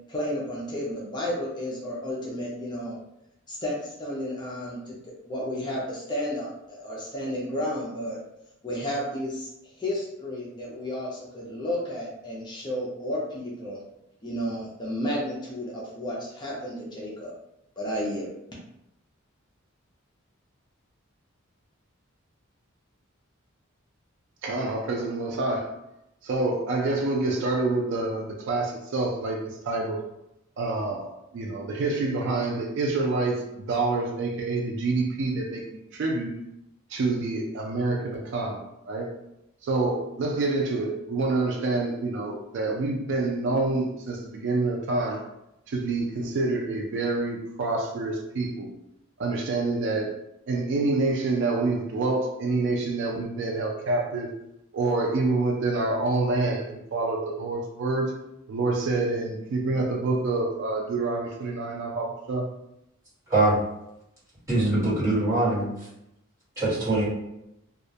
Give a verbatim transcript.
plain upon table. The Bible is our ultimate, you know, stand, standing um to, to what we have to stand on, or standing ground. But we have this history that we also could look at and show our people, you know, the magnitude of what's happened to Jacob. But I yield. God, all praise to the Most High. So I guess we'll get started with the, the class itself, like it's titled, uh, you know, the history behind the Israelites' dollars, aka the G D P that they contribute to the American economy, right? So let's get into it. We want to understand, you know, that we've been known since the beginning of time to be considered a very prosperous people, understanding that in any nation that we've dwelt, any nation that we've been held captive, or even within our own land, we follow the Lord's words. The Lord said, and can you bring up the book of uh, Deuteronomy twenty-nine, now, God, this is the book of Deuteronomy, chapter twenty,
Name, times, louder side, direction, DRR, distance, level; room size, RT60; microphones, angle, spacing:
voice 1, 0.1-3.0 3.5-8.2 8.6-9.5 9.8-13.8 14.2-17.3 17.8-18.3, equal, 20° left, -5 dB, 0.4 m, -32 dB
voice 2, 24.4-25.7 26.2-30.0 30.6-35.6 35.9-36.4 36.9-39.1 39.6-45.2 45.7-48.7 49.2-50.1 50.5-54.3 54.7-58.1 58.5-62.5, right 3 dB, 60° right, 0 dB, 0.3 m, -27 dB
voice 3, 64.5-65.7 66.6-67.0, right 2 dB, 15° right, -11 dB, 1.2 m, -22 dB
2.2 x 2.1 x 2.7 m, 0.85 s
head